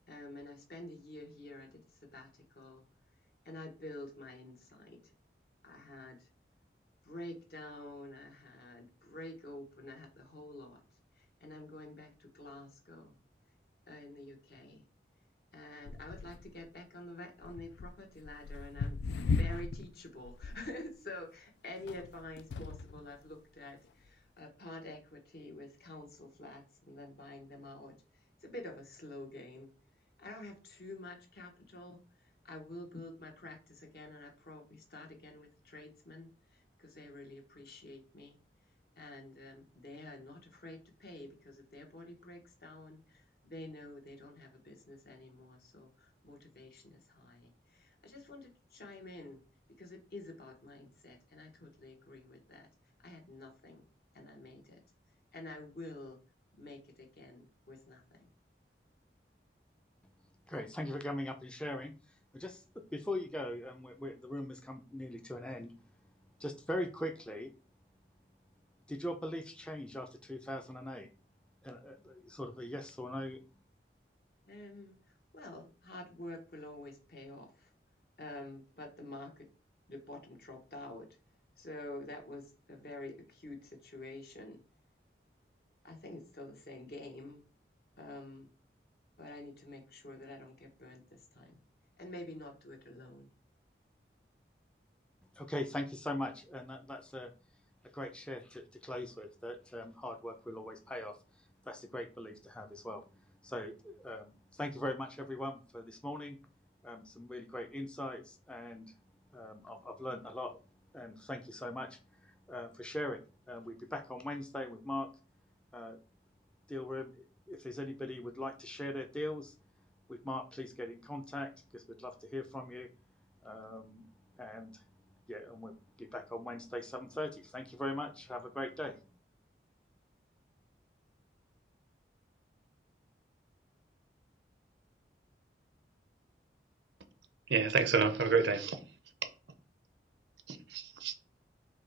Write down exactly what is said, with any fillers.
um, and I spend a year here. I did a sabbatical, and I built my insight. I had breakdown, I had break open, I had the whole lot. And I'm going back to Glasgow uh, in the U K. And I would like to get back on the on the property ladder, and I'm very teachable. So any advice possible. I've looked at uh, part equity with council flats and then buying them out. It's a bit of a slow game. I don't have too much capital. I will build my practice again, and I probably start again with tradesmen because they really appreciate me. And um, they are not afraid to pay, because if their body breaks down, they know they don't have a business anymore, so motivation is high. I just wanted to chime in because it is about mindset, and I totally agree with that. I had nothing and I made it, and I will make it again with nothing. Great, thank you for coming up and sharing. But just before you go, um, we're, we're, the room has come nearly to an end, just very quickly, did your beliefs change after two thousand eight? Uh, sort of a yes or no? Um, well, hard work will always pay off, um, but the market, the bottom dropped out. So that was a very acute situation. I think it's still the same game, um, but I need to make sure that I don't get burnt this time, and maybe not do it alone. Okay, thank you so much. And that, that's a, a great share to, to close with, that um, hard work will always pay off. That's a great belief to have as well. So uh, thank you very much, everyone, for this morning. Um, some really great insights, and um, I've, I've learned a lot, and thank you so much uh, for sharing. Uh, we'll be back on Wednesday with Mark. Uh, deal room. If there's anybody who would like to share their deals with Mark, please get in contact, because we'd love to hear from you. Um, and yeah, and we'll be back on Wednesday, seven thirty. Thank you very much. Have a great day. Yeah, thanks, Anna. Have a great day.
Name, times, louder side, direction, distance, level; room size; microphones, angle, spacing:
voice 1, 0.1-1.8 2.1-2.8 3.4-5.0 5.6-6.3 7.0-10.8 11.2-13.2 13.9-14.8 15.5-27.9 28.4-29.7 30.2-32.0 32.4-38.4 39.0-49.4 49.8-52.7 53.0-53.8 54.1-54.8 55.3-56.2 56.6-58.3 74.5-75.0 75.3-77.7 78.2-79.5 79.9-81.1 81.6-84.6 85.8-87.4 88.0-88.5 89.2-91.5 92.0-93.3, left 2 dB, 60° left, 1.2 m, -49 dB
sound 1, 15.8-16.6 17.4-19.9 20.3-20.7 21.8-23.0 23.8-23.9, left 4 dB, 85° left, 0.3 m, -36 dB
voice 2, 60.5-61.9 62.3-65.7 66.4-67.5 68.9-71.1 71.6-73.4 95.3-97.3 97.9-106.4 106.8-108.9 109.3-110.6 110.9-113.2 113.5-115.1 115.7-116.0 116.7-119.5 120.1-122.9 123.4-124.0 124.3-124.9 125.3-129.0, left 1 dB, 5° left, 0.4 m, -41 dB
voice 3, 137.5-138.8 140.5-141.1, right 5 dB, 85° right, 0.6 m, -29 dB
4.8 x 2.3 x 4.4 m
head